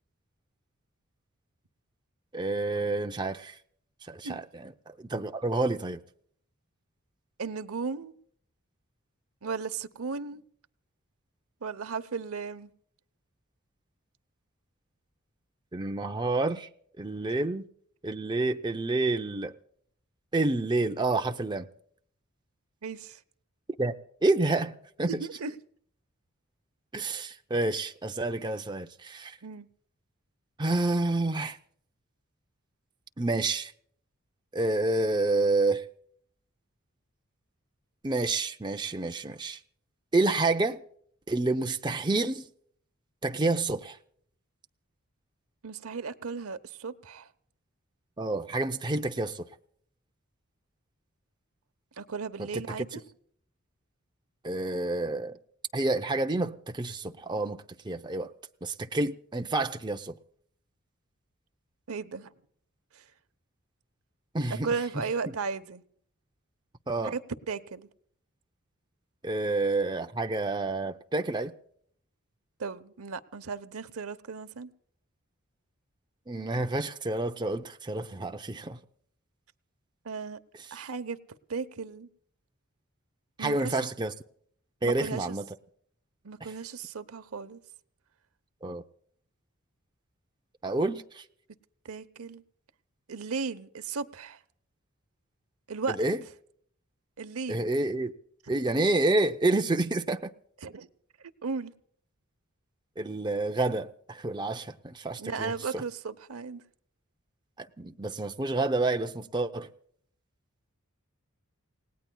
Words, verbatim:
آه، مش عارف. مش مش عارف يعني. طب قربها لي طيب. النجوم ولا السكون ولا حرف اللام؟ النهار. الليل. الليل الليل. الليل اه حرف اللام. ماشي. ايه ده ايه ده ماشي، اسالك انا سؤال. مم. آه، ماشي. آه، ماشي ماشي ماشي ماشي. ايه الحاجة اللي مستحيل تاكليها الصبح؟ مستحيل اكلها الصبح. اه حاجة مستحيل تاكليها الصبح. اكلها ما بالليل بتتاكلش. عادي. آه، هي الحاجة دي ما بتتاكلش الصبح، اه ممكن تاكليها في اي وقت، بس تاكلي ما ينفعش تاكليها الصبح. ايه ده؟ اكلها في اي وقت عادي. حاجة اه. بتتاكل. آه، حاجة بتاكل اي. طب لا مش عارفة، اديني اختيارات كده مثلا. ما فيهاش اختيارات، لو قلت اختيارات هتعرفيها. أه حاجة بتتاكل. ما حاجة ما ينفعش اكلهاش. تاكليها الصبح. ما هي رخمة اكلهاش عامة. الص... ما اكلهاش الصبح خالص. اه. اقول. بتتاكل الليل الصبح. الوقت. الايه؟ ايه الليل. ايه ايه ايه يعني ايه ايه ايه الاسود ده؟ قول. الغداء والعشاء ما ينفعش لا تاكلهم انا باكل الصبح. الصبح عادي. بس ما اسموش غدا بقى، يبقى اسمه فطار.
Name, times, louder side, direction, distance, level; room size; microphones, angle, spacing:
voice 1, 2.3-3.5 4.1-6.0 15.7-16.7 17.0-17.6 18.0-19.5 20.3-21.7 23.8-24.0 24.2-25.2 26.9-29.4 30.6-31.6 33.2-33.7 34.5-35.8 38.0-39.6 40.1-40.8 41.3-42.4 43.2-44.0 48.2-49.5 52.5-53.0 54.4-55.4 55.7-57.6 57.8-58.3 58.6-60.1 64.3-64.7 66.9-67.1 69.2-71.5 76.3-78.8 83.4-84.1 84.8-85.5 88.6-88.8 90.6-91.2 95.9-96.2 97.5-98.1 98.5-100.3 103.0-105.8 107.8-109.7, right 2 dB, 20° right, 0.6 m, -29 dB
voice 2, 7.4-8.1 9.4-10.4 11.6-12.7 22.8-23.2 25.1-25.6 29.4-29.7 45.6-47.3 52.0-53.0 61.9-62.3 62.9-63.0 64.5-65.8 67.0-67.2 67.5-67.9 72.6-74.7 80.0-80.4 80.7-81.2 81.5-82.1 83.4-83.8 84.8-85.4 86.2-87.6 91.8-92.4 93.1-94.4 95.7-96.0 97.2-97.7 98.4-98.6 100.6-100.9 101.4-101.7 105.2-106.6, right 5 dB, 80° right, 0.9 m, -35 dB
29.0 x 18.0 x 2.3 m
head